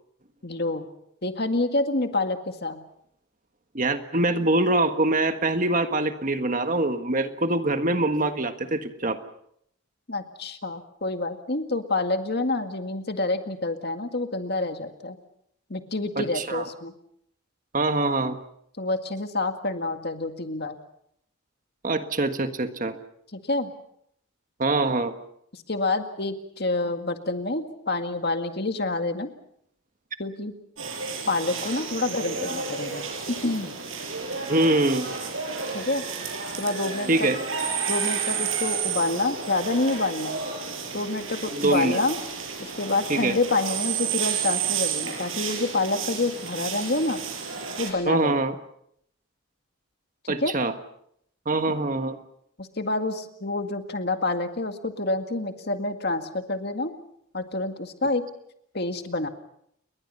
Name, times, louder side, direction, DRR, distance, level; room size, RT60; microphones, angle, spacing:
voice 1, 0.4-0.9 1.2-2.8 10.1-15.2 15.7-16.9 18.8-20.8 23.3-23.7 25.5-29.3 30.2-30.5 31.3-33.7 35.7-36.1 36.6-37.3 37.9-40.4 40.9-42.2 42.6-47.2 47.8-48.4 50.2-50.5 52.6-56.9 57.3-58.2 58.7-59.3, left 2 dB, 50° left, 7 dB, 2.0 m, -27 dB
voice 2, 3.7-9.2 16.2-16.7 17.7-18.4 21.8-23.0 24.6-25.1 34.5-35.1 37.1-37.4 41.6-42.0 43.1-43.4 48.0-48.5 50.3-50.7 51.4-52.2, right 2 dB, 40° right, 8 dB, 1.6 m, -24 dB
sound 1, 30.8-47.9, right 6 dB, 70° right, 5.8 m, -31 dB
29.5 x 22.0 x 5.6 m, 0.72 s
head